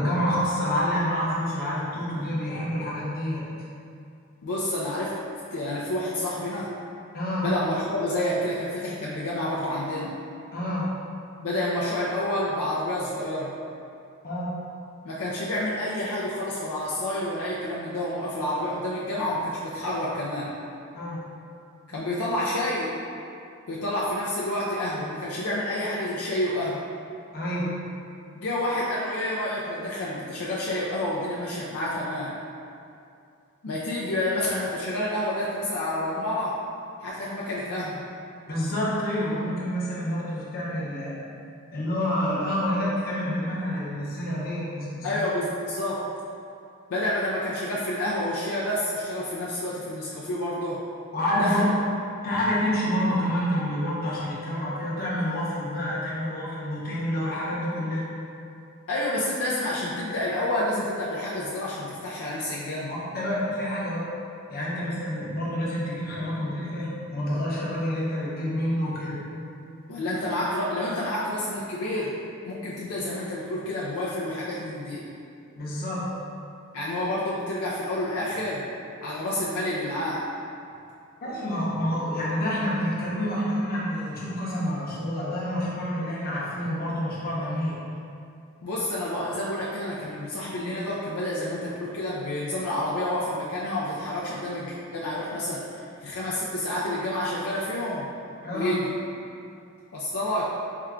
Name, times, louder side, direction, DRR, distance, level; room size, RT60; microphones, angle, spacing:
voice 1, 0.0-3.4 7.1-7.5 10.5-10.9 14.2-14.6 20.9-21.2 27.3-27.7 38.5-41.2 41.7-45.3 51.1-51.6 52.2-58.1 63.1-64.1 64.5-69.2 75.6-76.1 81.2-87.8 98.4-98.8, equal, 45° left, -6 dB, 0.9 m, -28 dB
voice 2, 4.4-6.7 7.4-10.1 11.4-13.5 15.0-20.5 21.9-23.0 23.7-26.8 28.4-32.4 33.6-36.6 37.0-38.0 45.0-46.0 46.9-50.8 51.4-51.7 58.9-62.9 69.9-72.2 72.4-75.0 76.7-78.7 79.0-80.3 88.6-98.1 98.5-98.9 99.9-100.5, left 1 dB, 70° left, -6 dB, 0.5 m, -29 dB
4.5 x 2.2 x 3.6 m, 2.5 s
head